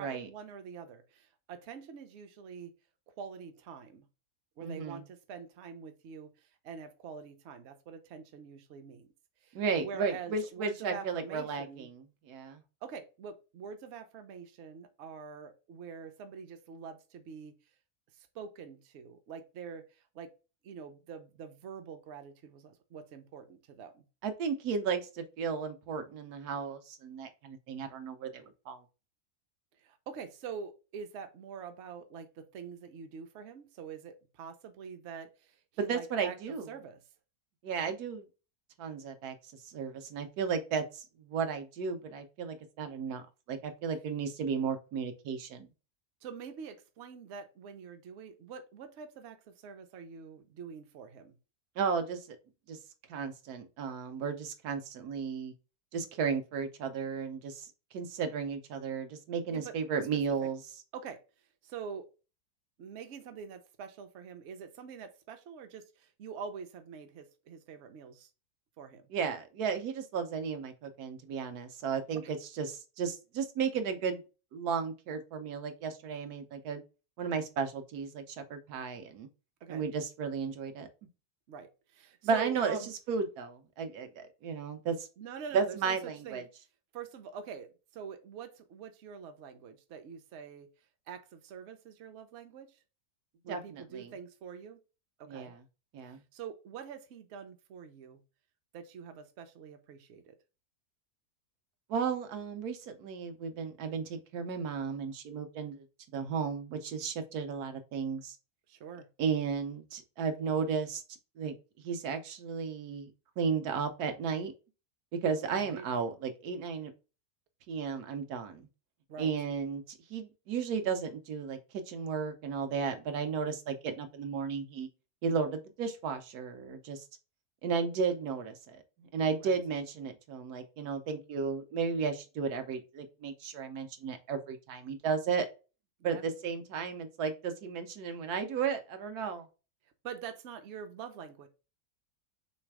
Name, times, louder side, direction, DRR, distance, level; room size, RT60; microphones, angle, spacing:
voice 1, 0.0-2.7 3.2-4.1 4.6-9.1 9.4-11.9 12.8-17.5 18.1-20.3 20.6-24.0 29.8-37.0 46.2-51.4 59.5-59.7 60.4-60.5 60.9-61.2 61.6-62.1 62.8-68.3 68.8-69.0 72.1-72.3 79.6-79.8 81.5-82.9 85.2-86.4 86.9-90.7 91.1-92.8 93.4-94.8 95.2-95.5 96.1-98.2 98.7-100.3 108.7-109.1 115.5-115.9 119.1-119.3 129.4-129.6 136.0-136.3 140.0-141.5, right 6 dB, 60° right, 7 dB, 0.8 m, -45 dB
voice 2, 4.6-5.0 9.5-12.6 24.2-28.8 35.8-36.7 37.6-38.2 38.8-39.4 39.7-45.7 51.8-52.4 52.7-52.8 53.1-55.5 55.9-57.7 57.9-60.6 69.1-74.2 74.5-76.8 77.2-79.3 79.7-80.9 82.2-82.8 83.1-85.1 85.5-86.4 93.5-94.1 95.3-95.6 95.9-96.2 101.9-105.8 106.1-108.4 109.2-111.0 111.4-111.6 111.8-114.5 115.2-116.9 117.7-118.7 119.2-121.6 121.9-124.9 125.2-127.0 127.6-128.8 129.1-135.5 136.0-139.5, right 6 dB, 85° right, 7 dB, 1.3 m, -34 dB
3.3 x 3.1 x 4.6 m, 0.31 s
omnidirectional pair, 1.6 m